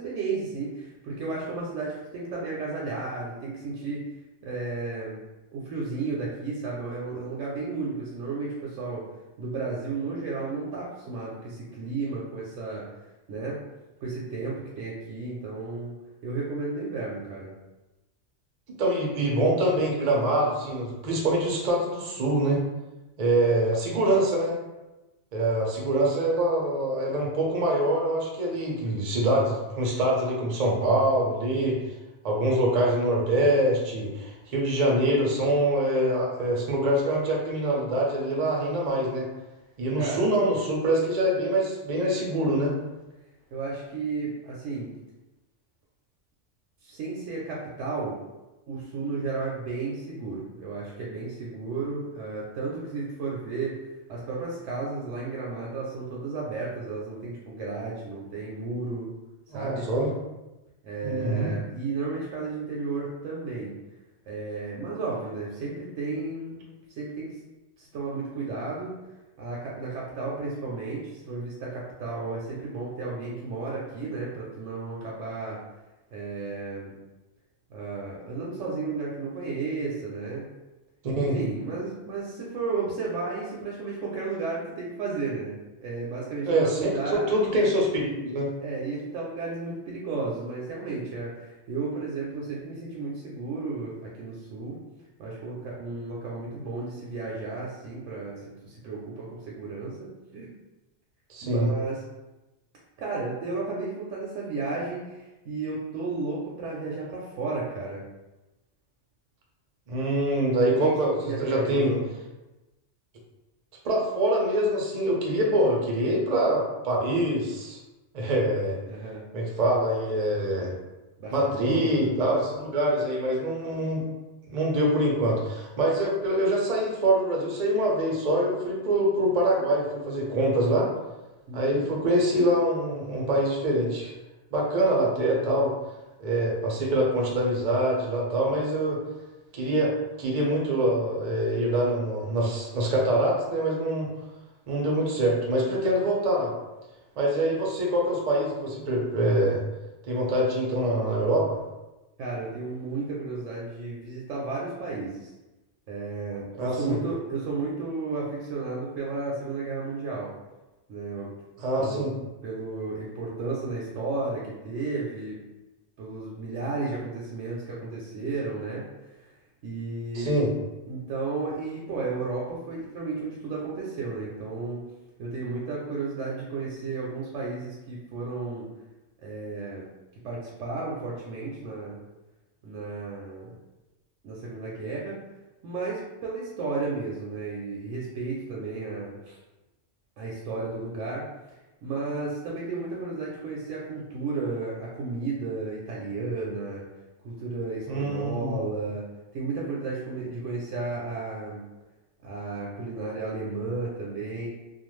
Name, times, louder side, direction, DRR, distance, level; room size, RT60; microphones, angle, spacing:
voice 1, 0.0-4.0 4.4-5.2 5.5-9.0 9.4-12.8 13.3-13.6 14.0-15.9 16.2-17.5 40.0-40.2 43.5-44.9 46.8-48.1 48.7-53.8 54.1-59.1 59.5-59.9 60.8-63.7 64.3-66.6 66.9-67.4 67.8-68.9 69.4-75.6 76.1-76.9 77.7-80.5 81.2-87.6 88.6-94.8 95.2-100.5 101.4-102.0 103.0-108.0 110.6-110.9 111.2-112.0 118.9-119.2 121.2-122.3 131.5-131.9 152.2-155.3 155.9-160.3 160.9-161.3 161.8-162.0 162.4-165.4 166.0-169.3 169.6-170.4 170.9-174.9 175.2-178.7 179.2-179.9 180.2-182.0 182.6-183.5 184.2-185.2 185.6-189.4 190.2-191.3 191.8-196.9 197.2-199.0 199.3-201.6 202.2-204.5, right 3 dB, 80° right, -4 dB, 0.9 m, -33 dB
voice 2, 18.8-22.6 23.2-24.6 25.3-31.8 32.2-39.3 39.8-42.7 59.5-60.1 61.0-61.5 81.2-81.4 86.5-88.5 101.3-101.7 109.9-111.9 113.8-117.8 118.1-118.8 119.3-120.7 121.3-124.0 124.5-130.9 131.5-134.1 134.5-135.7 136.2-139.0 139.5-139.9 140.2-144.1 144.7-146.5 147.2-149.6 150.1-151.6 156.6-157.0 161.6-162.1 170.1-170.5 197.9-198.6, right 1 dB, 50° right, -2 dB, 0.5 m, -25 dB
2.4 x 2.2 x 3.0 m, 1.0 s
omnidirectional pair, 1.3 m